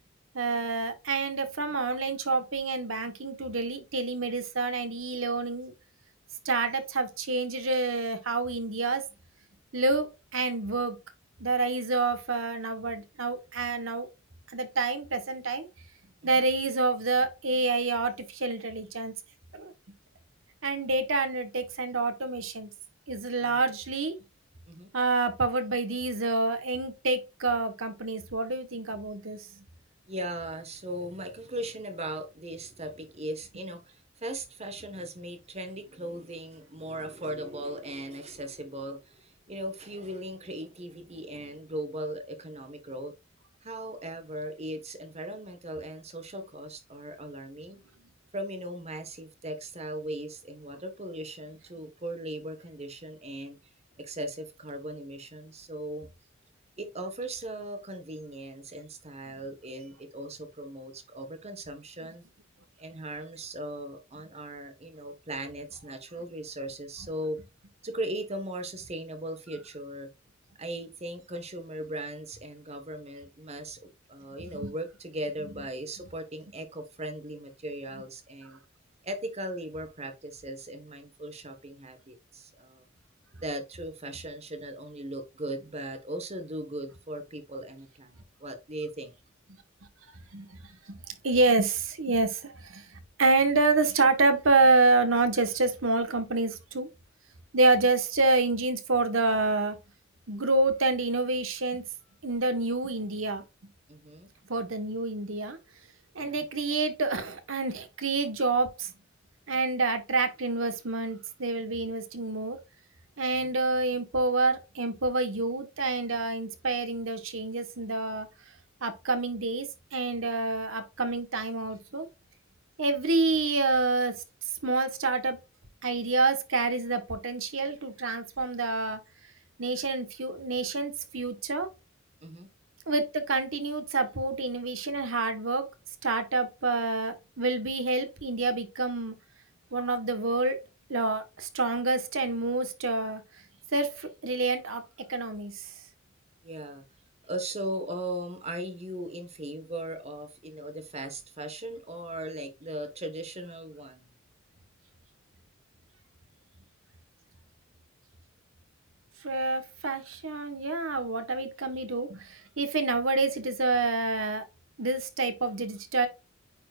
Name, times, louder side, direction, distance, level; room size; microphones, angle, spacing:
voice 1, 0.3-5.7 6.4-9.0 9.7-11.0 11.4-14.1 14.5-15.7 16.2-19.1 19.5-19.7 20.6-22.7 23.1-24.2 24.9-29.5 74.5-74.7 90.3-90.6 90.9-92.9 93.2-96.9 97.5-99.8 100.3-101.8 102.2-103.4 104.5-105.6 106.1-108.9 109.5-112.6 113.2-118.3 118.8-122.1 122.8-124.1 124.6-125.4 125.8-129.0 129.6-131.7 132.9-135.7 136.0-139.1 139.7-140.6 140.9-143.2 143.7-144.8 145.1-145.7 159.2-164.4 164.8-166.1, right 3 dB, 90° right, 1.3 m, -27 dB
voice 2, 30.1-43.1 43.6-47.8 48.3-53.6 54.0-56.1 56.8-62.2 62.8-67.4 67.8-70.1 70.6-78.6 79.0-82.9 83.4-89.1 103.9-104.3 106.2-106.4 113.4-113.5 132.2-132.5 146.4-146.8 147.3-154.1, right 1 dB, 35° right, 1.3 m, -38 dB
9.2 x 4.4 x 2.4 m
head